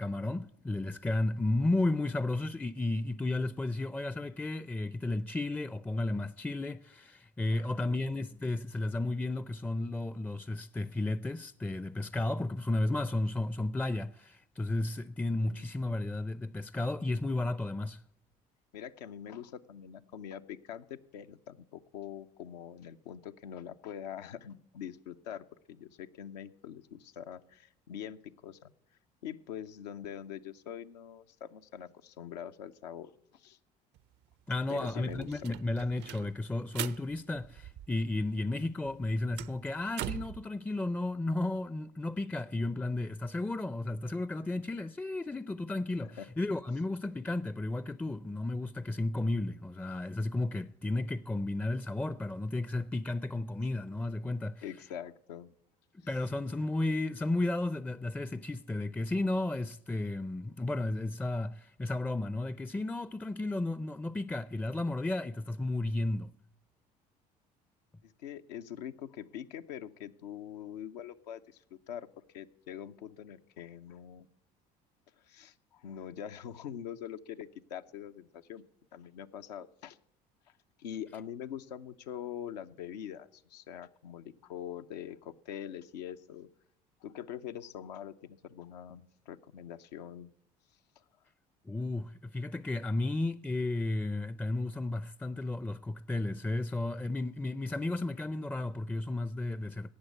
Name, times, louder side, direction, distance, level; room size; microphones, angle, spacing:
voice 1, 0.0-18.0 34.5-54.6 56.0-66.3 91.6-99.9, left 2 dB, 10° left, 0.4 m, -33 dB
voice 2, 7.5-8.2 15.4-15.7 18.7-28.7 29.2-33.6 34.7-35.4 46.0-46.3 54.6-55.5 56.0-56.1 68.0-72.1 72.3-74.3 75.2-78.6 78.9-80.0 80.8-86.5 87.0-90.3, left 9 dB, 80° left, 0.7 m, -44 dB
Opening and closing door, 34.0-34.1 34.3-38.2 38.5-40.4, right 13 dB, 55° right, 0.5 m, -43 dB
17.5 x 6.5 x 8.2 m
hypercardioid pair, 65°, 21 cm